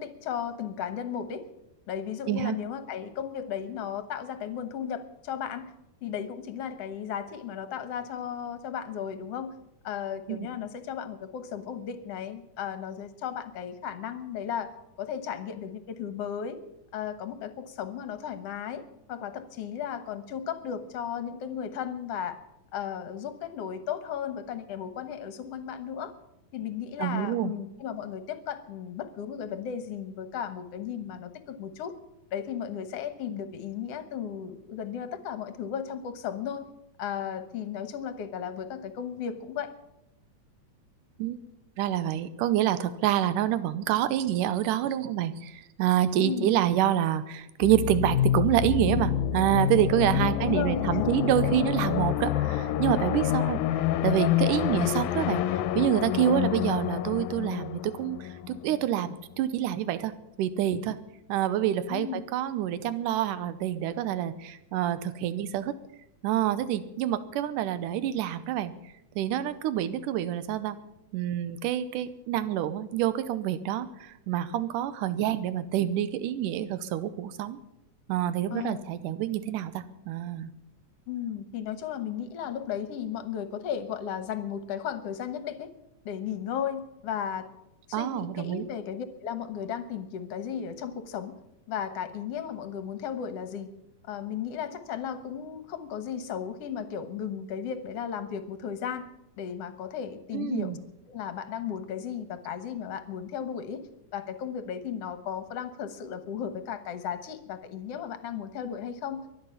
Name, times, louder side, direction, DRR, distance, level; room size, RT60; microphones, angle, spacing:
voice 1, 0.0-1.5 1.9-5.7 6.0-9.6 9.8-14.7 15.0-16.6 16.9-18.8 19.1-22.4 22.7-26.1 26.5-31.9 32.3-36.7 37.0-39.7 46.2-46.5 50.1-51.1 61.9-62.2 78.5-78.8 81.1-85.7 86.1-87.5 87.9-91.4 91.7-93.7 94.0-99.1 99.4-100.8 101.1-103.9 104.1-109.3, left 8 dB, 60° left, 11 dB, 1.9 m, -35 dB
voice 2, 27.0-27.5 41.2-41.4 41.8-60.1 60.4-61.0 61.3-65.7 66.2-68.7 69.2-70.8 71.1-77.6 78.1-80.5 87.9-88.7 100.3-100.8, right 11 dB, 90° right, 14 dB, 2.3 m, -27 dB
sound 1, 47.6-59.2, left 10 dB, 75° left, 2.0 m, -27 dB
23.5 x 9.5 x 5.7 m, 0.87 s
omnidirectional pair, 3.6 m